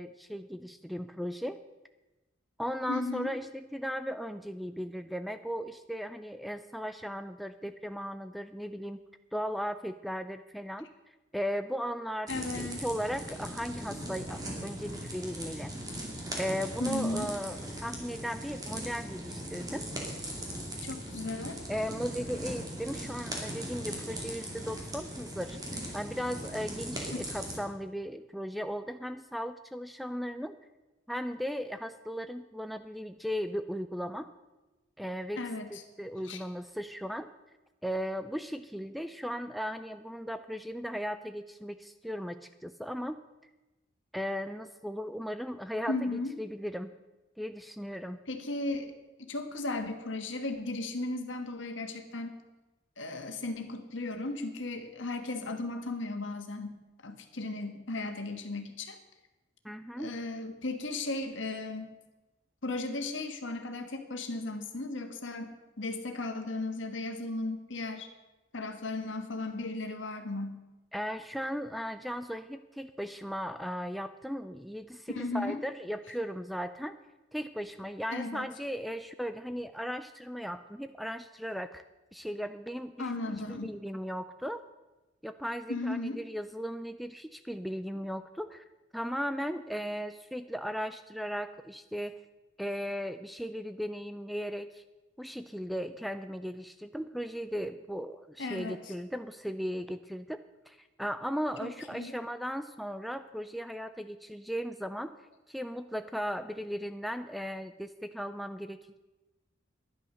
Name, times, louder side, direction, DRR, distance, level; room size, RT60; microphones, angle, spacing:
voice 1, 0.0-1.6 2.6-9.0 9.3-10.9 11.3-15.7 16.4-19.9 21.7-25.6 25.9-30.6 31.1-34.3 35.0-35.4 35.7-37.3 37.8-43.2 44.1-46.9 47.4-48.2 59.6-60.1 70.9-77.0 77.3-81.8 82.1-83.2 83.5-84.6 85.2-88.6 88.9-92.2 92.6-94.8 95.2-105.2 105.5-109.0, equal, ahead, 10 dB, 0.3 m, -37 dB
voice 2, 2.9-3.3 12.3-12.8 16.8-17.3 20.8-21.6 27.1-27.2 35.4-35.8 36.2-36.4 45.9-46.3 48.3-48.9 49.2-52.4 53.0-59.0 60.0-61.9 62.6-68.1 68.5-70.6 75.1-75.6 78.1-78.5 83.0-83.8 85.7-86.2 98.4-98.8 101.6-102.1, left 2 dB, 70° left, 6 dB, 1.5 m, -36 dB
sound 1, 12.3-27.6, right 1 dB, 20° right, 2.2 m, -39 dB
11.5 x 10.5 x 6.5 m, 1.1 s
head